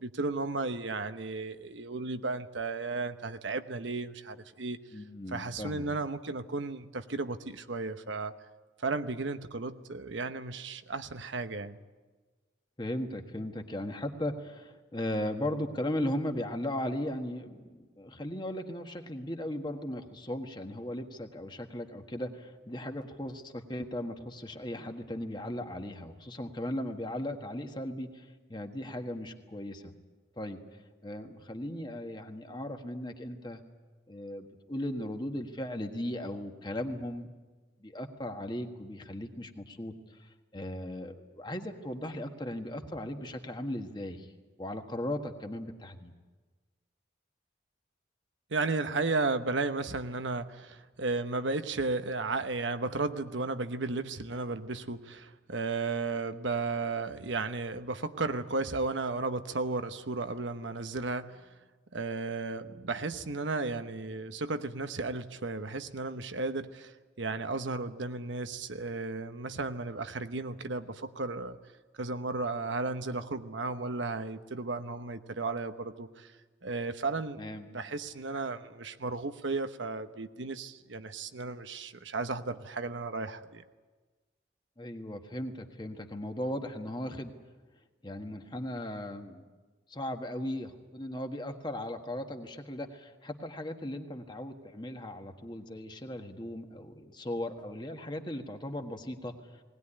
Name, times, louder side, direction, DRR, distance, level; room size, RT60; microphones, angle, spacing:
voice 1, 0.0-4.8 5.3-8.4 8.8-11.8 48.5-61.5 61.9-71.6 71.9-76.3 76.6-77.4 77.7-83.6, right 3 dB, 80° right, 9 dB, 1.0 m, -34 dB
voice 2, 4.9-5.9 12.8-29.9 30.4-30.6 31.0-33.6 34.1-37.3 37.8-39.9 40.2-44.3 44.6-46.1 77.4-77.7 84.8-87.3 88.0-89.4 89.9-99.6, left 1 dB, 25° left, 5 dB, 1.5 m, -37 dB
20.0 x 18.5 x 10.0 m, 1.3 s
head